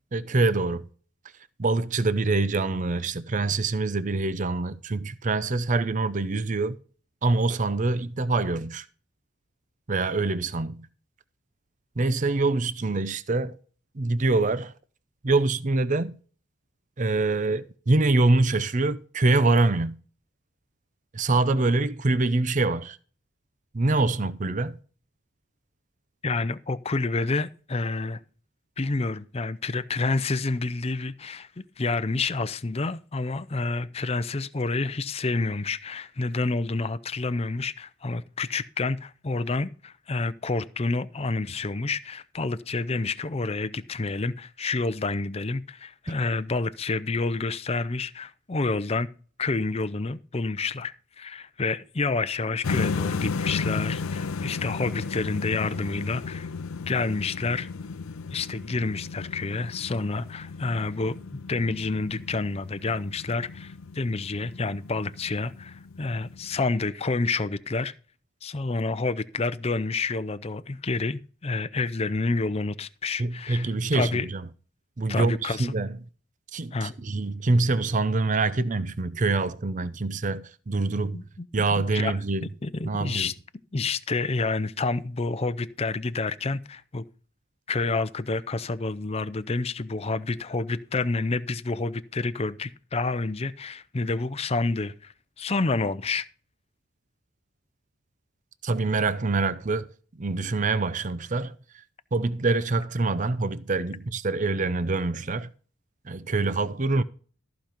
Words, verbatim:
E, köye doğru. Balıkçı da bir heyecanlı, işte prensesimiz de bir heyecanlı. Çünkü prenses her gün orada yüzüyor ama o sandığı ilk defa görmüş. Veya öyle bir sandık. Neyse yol üstünde işte gidiyorlar. Yol üstünde de e, yine yolunu şaşırıyor, köye varamıyor. Sağda böyle bir kulübe gibi bir şey var. Ne olsun o kulübe? Yani o kulübede eee, bilmiyorum yani pre- prensesin bildiği bir yermiş aslında ama eee, prenses orayı hiç sevmiyormuş. Neden olduğunu hatırlamıyormuş ama küçükken oradan eee, korktuğunu anımsıyormuş. Balıkçıya demiş ki oraya gitmeyelim, şu yoldan gidelim. Eee, balıkçıya bir yol göstermiş. O yoldan köyün yolunu bulmuşlar. Ve yavaş yavaş köye doğru gitmişler. İşte hobbitlerin de yardımıyla gelmişler. İşte girmişler köye. Sonra e, bu demircinin dükkanına da gelmişler. Demirciye yani balıkçıya e, sandığı koymuş hobbitler. Sonra hobbitler dönmüş yola doğru geri e, evlerinin yolunu tutmuş. Peki bir şey Tabii soracağım. Bu yol tabii kazı. üstünde ki, Ha. ki- kimse bu sandığı merak etmemiş mi? Köy halkından kimse durdurup ya Ya Demirci ne yapıyorsun? işte, işte yani tam bu hobbitler giderken bu köy halkı da kasabalılar da demiş ki bu hobbit hobbitler ne ne biz bu hobbitleri gördük daha önce ne de bu sandığı. Sonra ne olmuş? Tabii meraklı meraklı düşünmeye başlamışlar. Hobbitlere çaktırmadan Hobbitler gitmişler evlerine dönmüşler. Yani köylü halk durur mu?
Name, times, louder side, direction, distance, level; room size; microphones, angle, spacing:
voice 1, 0.1-0.8 1.6-6.8 7.2-8.9 9.9-10.9 12.0-13.6 13.9-14.7 15.2-16.1 17.0-19.9 21.1-23.0 23.7-24.8 73.2-74.4 75.0-76.0 76.5-81.2 81.5-82.5 82.8-83.3 98.6-99.9 100.2-101.6 102.1-105.5 106.0-107.0, right 3 dB, 40° right, 0.6 m, -25 dB
voice 2, 26.2-28.2 28.8-49.1 49.4-56.5 56.9-57.7 58.3-67.9 68.4-74.3 75.1-75.7 76.7-76.9 81.1-81.7 81.9-82.2 82.6-83.3 83.7-87.0 87.7-96.3, left 3 dB, 30° left, 0.6 m, -29 dB
sound 1, 52.6-66.6, left 4 dB, 85° left, 0.5 m, -34 dB
14.5 x 5.2 x 5.9 m
head